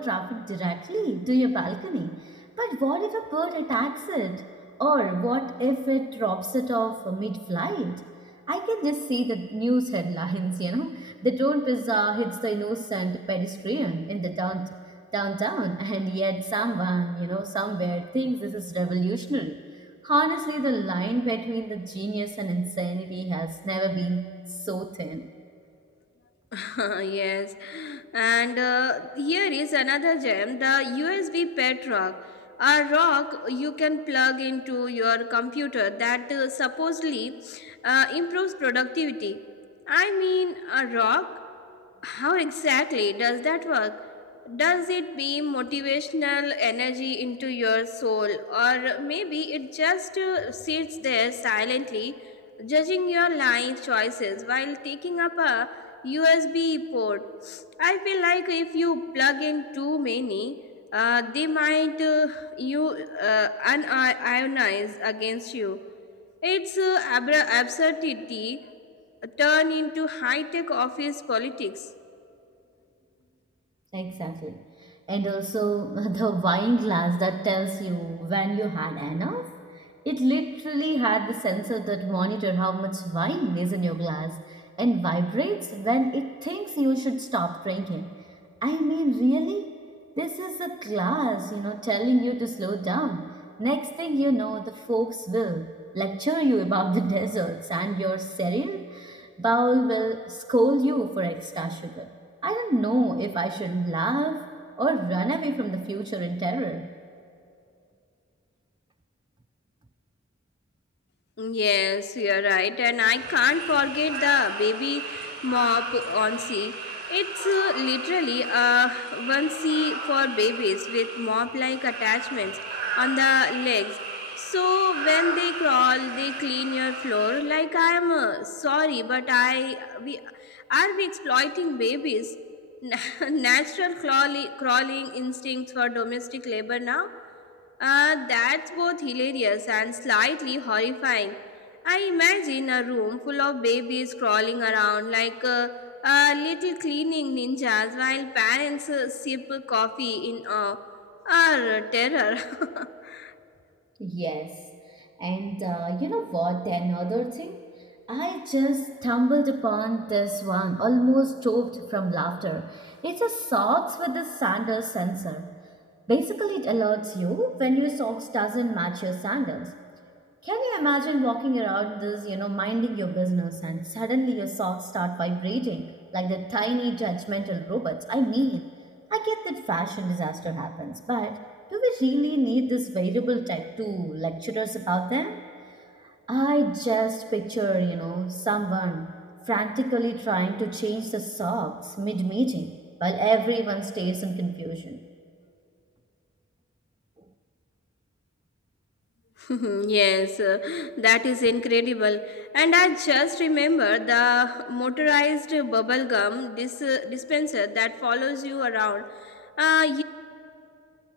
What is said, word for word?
traffic directly to your balcony. But what if a bird attacks it? Or what if it drops it off mid-flight? I can just see the news headlines, you know. The drone pizza hits the innocent pedestrian in the down, downtown, and yet someone, you know, somewhere thinks this is revolutionary. Honestly, the line between the genius and insanity has never been so thin. Yes, and uh, here is another gem, the U S B pet rock. A rock you can plug into your computer that uh, supposedly uh, improves productivity. I mean, a rock? How exactly does that work? Does it beam motivational energy into your soul, or maybe it just uh, sits there silently, judging your life choices while taking up a U S B port? I feel like if you plug in too many, uh, they might uh, you uh, unionize against you. Its uh, abra- absurdity turn into high-tech office politics. Exactly. And also the wine glass that tells you when you had enough. It literally had the sensor that monitor how much wine is in your glass and vibrates when it thinks you should stop drinking. I mean, really? This is a glass, you know, telling you to slow down. Next thing you know, the folks will lecture you about the desserts and your cereal bowl will scold you for extra sugar. I don't know if I should laugh or run away from the future in terror. Yes, you're right, and I can't forget the baby mop onesie. It's uh, literally a onesie for babies with mop-like attachments on the legs. So when they crawl, they clean your floor. Like I am uh, sorry, but I we are we exploiting babies' natural crawling, crawling instincts for domestic labor now? Uh, that's both hilarious and slightly horrifying. I imagine a room full of babies crawling around like uh, uh, little cleaning ninjas while parents uh, sip coffee in awe or terror. Yes, and uh, you know what? Another thing, I just stumbled upon this one, almost choked from laughter. It's a socks with the sandal sensor. Basically, it alerts you when your socks doesn't match your sandals. Can you imagine walking around this, you know, minding your business, and suddenly your socks start vibrating like the tiny judgmental robots? I mean, I get that fashion disaster happens, but do we really need this variable tech to lecture us about them? I just picture, you know, someone frantically trying to change the socks mid meeting while everyone stays in confusion. Yes, uh, that is incredible. And I just remember the motorized bubble gum dis- uh, dispenser that follows you around. Uh,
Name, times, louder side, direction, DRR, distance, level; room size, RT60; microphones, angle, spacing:
voice 1, 0.0-4.5 4.8-8.1 8.5-14.7 15.1-25.3 73.9-88.2 88.6-89.7 90.2-93.3 93.6-102.1 102.4-104.4 104.8-106.9 154.0-154.6 154.9-157.6 158.1-165.5 166.1-169.7 170.4-178.7 179.1-181.4 181.7-185.4 185.7-185.8 186.0-189.1 189.5-195.0, right 2 dB, 20° right, 8 dB, 0.5 m, -27 dB
voice 2, 26.5-32.2 32.6-39.4 39.9-41.3 42.0-44.0 44.5-52.1 52.6-55.7 56.0-60.5 60.9-65.8 66.4-68.6 69.2-71.7 111.4-116.7 117.1-122.6 123.0-123.9 124.4-130.2 130.5-132.3 132.8-137.1 137.8-141.4 141.8-145.7 146.0-150.8 151.2-153.3 199.4-209.1 209.6-210.0, left 5 dB, 55° left, 13 dB, 0.6 m, -24 dB
sound 1, 113.0-127.4, right 3 dB, 55° right, 3.5 m, -34 dB
22.0 x 14.0 x 9.9 m, 2.7 s
head